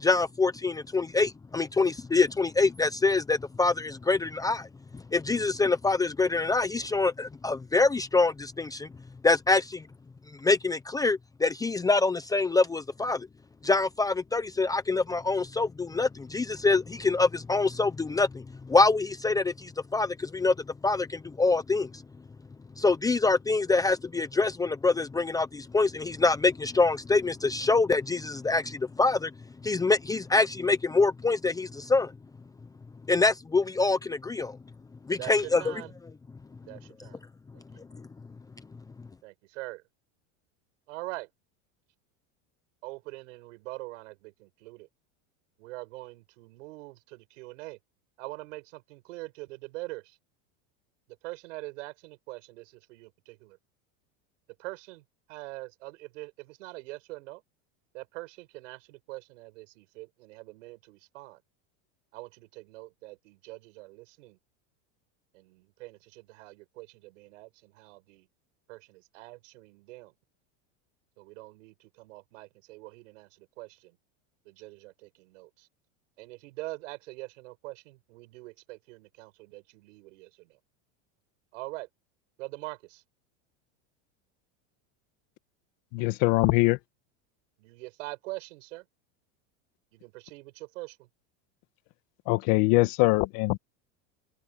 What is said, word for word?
John fourteen and twenty-eight. I mean, twenty, yeah, twenty-eight, that says that the Father is greater than I. If Jesus is saying the Father is greater than I, he's showing a very strong distinction that's actually making it clear that he's not on the same level as the Father. John five and thirty said, I can of my own self do nothing. Jesus says he can of his own self do nothing. Why would he say that if he's the Father? Because we know that the Father can do all things. So these are things that has to be addressed when the brother is bringing out these points and he's not making strong statements to show that Jesus is actually the Father. He's he's actually making more points that he's the Son. And that's what we all can agree on. We that's can't agree. That's your time. Thank you, sir. All right. Opening and rebuttal round has been concluded. We are going to move to the Q and A. I want to make something clear to the debaters. The person that is asking the question, this is for you in particular. The person has, if there, if it's not a yes or a no, that person can answer the question as they see fit, and they have a minute to respond. I want you to take note that the judges are listening and paying attention to how your questions are being asked and how the person is answering them. So we don't need to come off mic and say, well, he didn't answer the question. The judges are taking notes. And if he does ask a yes or no question, we do expect here in the council that you leave with a yes or no. All right. Brother Marcus. Yes, sir. I'm here. You get five questions, sir. You can proceed with your first one. Okay. Yes, sir. And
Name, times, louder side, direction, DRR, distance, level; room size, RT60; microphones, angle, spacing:
voice 1, 0.0-4.7 4.9-8.9 9.2-9.8 10.4-13.3 13.6-20.5 20.8-22.0 22.8-29.3 29.6-32.1 33.1-34.6 35.1-35.7 38.0-38.1, left 3 dB, 10° left, 0.7 m, -25 dB
voice 2, 35.1-35.9 36.6-37.2 37.5-37.9 39.2-39.8 40.9-41.3 42.8-44.9 45.6-47.8 48.2-50.2 51.1-53.6 54.6-57.4 57.9-61.4 62.1-64.4 65.3-68.3 68.7-70.1 71.2-74.0 74.4-75.7 76.2-80.6 81.5-81.9 82.4-83.0 87.6-88.9 89.9-91.1, right 21 dB, 80° right, 7.5 m, -43 dB
voice 3, 85.9-86.8 92.3-93.6, left 22 dB, 55° left, 1.5 m, -22 dB
open air
supercardioid pair, 155°, 37 cm